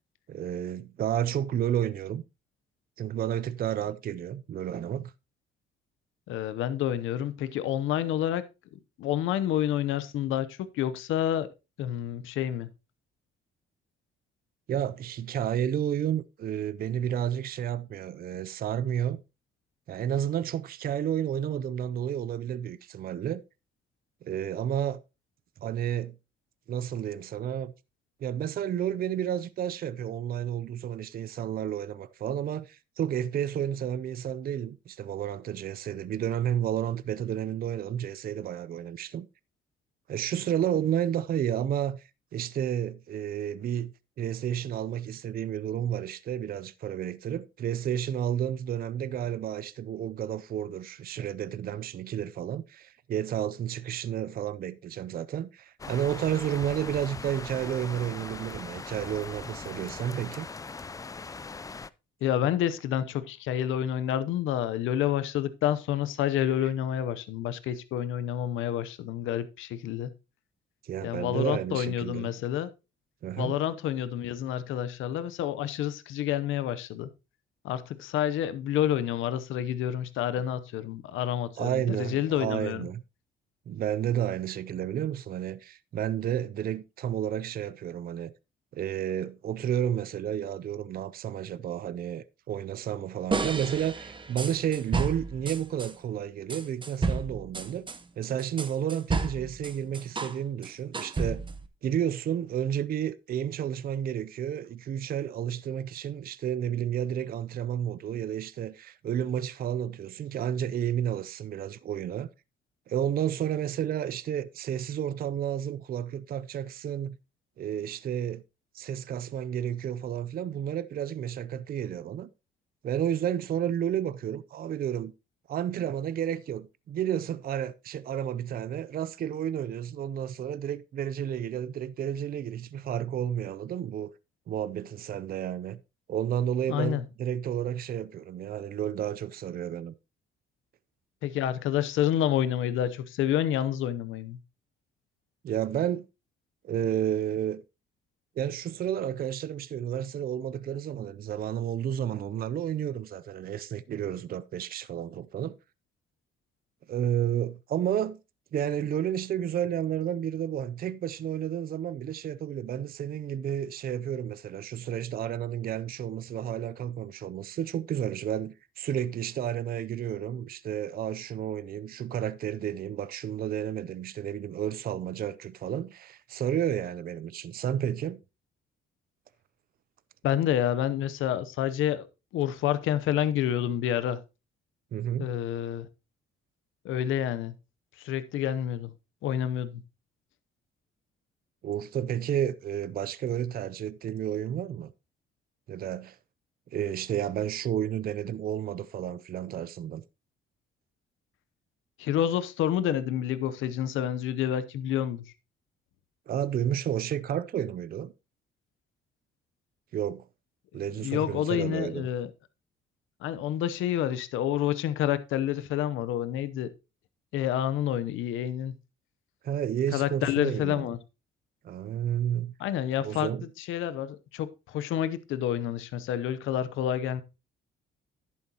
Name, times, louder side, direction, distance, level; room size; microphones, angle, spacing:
voice 1, 0.3-2.2 3.0-5.1 14.7-19.2 19.9-23.4 24.2-25.0 25.6-26.2 26.7-27.7 28.2-39.3 40.1-60.5 70.8-72.3 73.2-73.5 81.6-83.0 83.7-88.3 88.7-97.9 98.2-101.4 101.8-112.3 112.9-117.2 117.6-118.4 118.7-122.3 122.8-125.1 125.5-134.1 134.5-135.8 136.1-139.9 145.4-146.1 146.6-147.6 148.4-155.6 156.9-158.2 158.5-178.2 184.9-185.3 191.6-194.9 195.7-196.2 196.7-200.0 206.3-208.1 209.9-210.3 210.7-212.1 219.4-220.9 221.6-222.5 223.0-223.4, right 10 dB, 50° right, 0.5 m, -31 dB
voice 2, 6.3-8.4 8.7-11.5 11.8-12.7 62.2-70.1 71.0-72.7 73.4-77.1 77.6-82.9 136.7-137.0 141.2-144.4 180.2-182.1 182.3-184.2 185.2-185.9 186.8-187.5 188.0-188.9 189.2-189.8 202.0-205.3 211.0-212.3 213.2-216.7 217.3-218.7 219.9-221.0 222.6-223.3 223.6-227.2, left 11 dB, 85° left, 0.8 m, -29 dB
sound 1, 55.8-61.9, left 4 dB, 15° left, 0.4 m, -40 dB
sound 2, 93.3-95.9 96.5-100.4 100.6-101.7, right 4 dB, 25° right, 0.9 m, -32 dB
10.5 x 8.6 x 2.9 m
cardioid pair, 90°, 20 cm